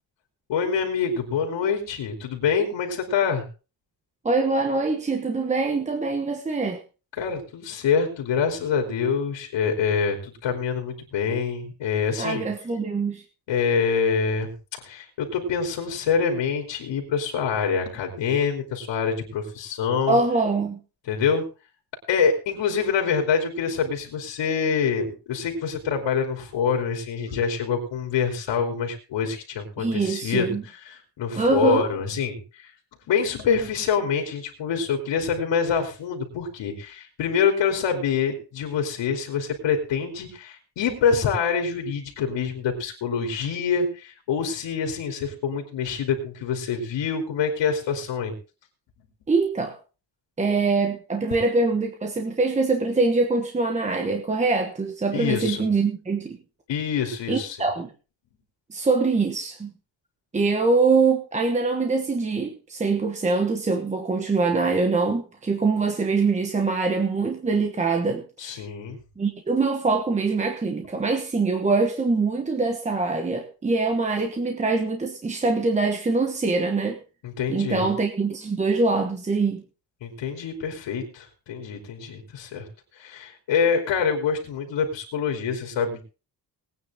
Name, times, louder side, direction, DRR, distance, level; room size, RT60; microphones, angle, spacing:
voice 1, 0.5-3.4 7.2-12.4 13.5-20.2 21.1-21.4 22.1-32.7 33.1-48.3 55.1-55.6 56.7-57.6 68.4-69.0 77.2-77.9 80.0-82.7 82.9-86.0, left 6 dB, 90° left, 3 dB, 3.2 m, -26 dB
voice 2, 4.2-6.8 12.2-13.2 20.1-20.8 29.8-30.6 31.4-31.9 49.3-49.7 50.4-56.4 57.3-57.9 58.7-59.7 60.3-68.6 69.2-77.0 77.5-79.6, right 3 dB, 15° right, 4 dB, 1.2 m, -23 dB
19.5 x 9.4 x 3.7 m, 0.33 s
cardioid pair, 180°, 42 cm